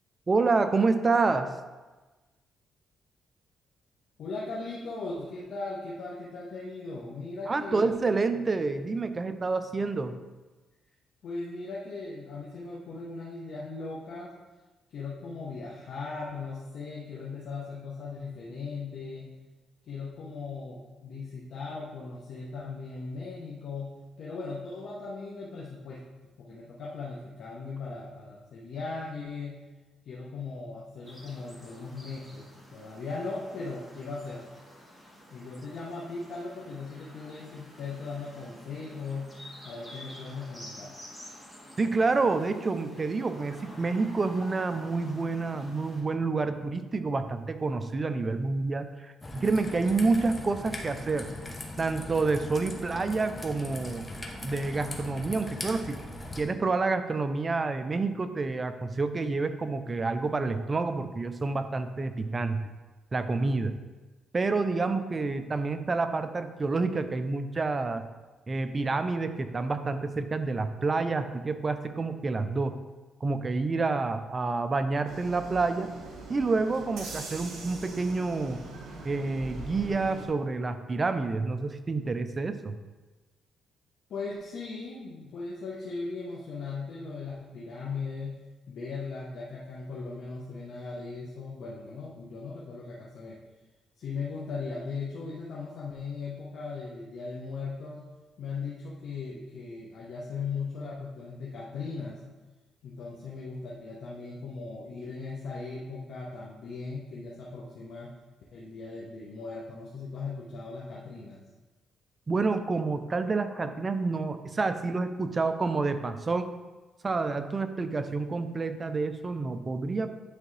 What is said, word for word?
Hola, ¿cómo estás? Hola Carlitos, ¿qué tal? ¿Qué tal? ¿Qué tal te ha ido? Mira Ah, todo que, excelente. Dime, ¿qué has estado haciendo? pues mira que a mí se me ocurren unas ideas locas. Quiero como viajar, no sé, quiero empezar a hacer cosas diferentes. Quiero como visitar o conocer también México. Pero bueno, todo va también en el presupuesto, porque me toca planificarme para, para ese viaje. Quiero como hacerlo como entre unos meses. Todavía no, pero quiero hacerlo. Y yo te llamo a ti, Carlos, porque yo sé que tú eres experto dando consejos, a ver qué me puedes recomendar. Sí, claro, de hecho, te digo, Mexi- México es una muy buena, muy buen lugar turístico, bastante conocido a nivel mundial. Y créeme que hay muchas cosas que hacer, tanto de sol y playa como de gastronomía, aunque claro, si quieres probar la gastronomía de México, te aconsejo que lleves como que algo para el estómago, porque ellos son bastante picantes, la comida. Pero digamos que también está la parte arqueológica, que hay muchas eh, pirámides que están bastante cerca de las playas, así que puedes hacer como que las dos, como que ir a, a bañarte en la playa y luego como que hacer un, un pequeño eh, guía sobre las pirámides. No sé si te interesa eso. Pues sí, puede ser chévere y emocionante lo de las pirámides, verlas, ya que acá en Colombia no se ve nada de eso. Bueno, yo no, yo no recuerdo que acá se ve. Sí me gustaría. De hecho, ahorita estamos también en época de, de Día de Muertos. Me han dicho que, que allá se ven mucho las cuestiones de Catrinas. Entonces me gustaría también como ir en esa época también, que ya se aproxima el Día de, de Muertos. No sé si tú has escuchado las Catrinas. Bueno, como tal de las Catrinas, no, o sea, sí los he escuchado como de pasón, o sea, darte una explicación completa de eso no podría,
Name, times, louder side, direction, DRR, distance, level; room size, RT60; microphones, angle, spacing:
voice 1, 0.3-1.5 7.5-10.2 41.8-51.3 51.8-54.1 54.4-56.0 56.4-62.8 63.1-63.8 64.3-68.0 68.5-72.8 73.2-75.9 76.3-78.6 79.0-82.8 112.3-116.5 117.0-120.1, right 3 dB, 30° right, 10 dB, 0.5 m, -28 dB
voice 2, 4.2-7.9 8.3-8.4 9.8-9.9 11.2-14.3 14.9-19.3 19.8-26.0 26.4-29.6 30.0-34.5 35.3-39.3 39.6-40.9 84.1-88.4 88.7-93.4 94.0-98.0 98.4-102.2 102.8-108.1 108.5-111.4, left 4 dB, 65° left, -5 dB, 1.0 m, -38 dB
sound 1, 31.0-46.0, equal, ahead, 2.0 m, -49 dB
Raindrop / Trickle dribble, 49.2-56.4, left 1 dB, 20° left, 0.9 m, -40 dB
sound 2, 75.0-80.3, right 2 dB, 75° right, 1.0 m, -42 dB
9.6 x 3.5 x 3.3 m, 1.2 s
cardioid pair, 90°, 0 cm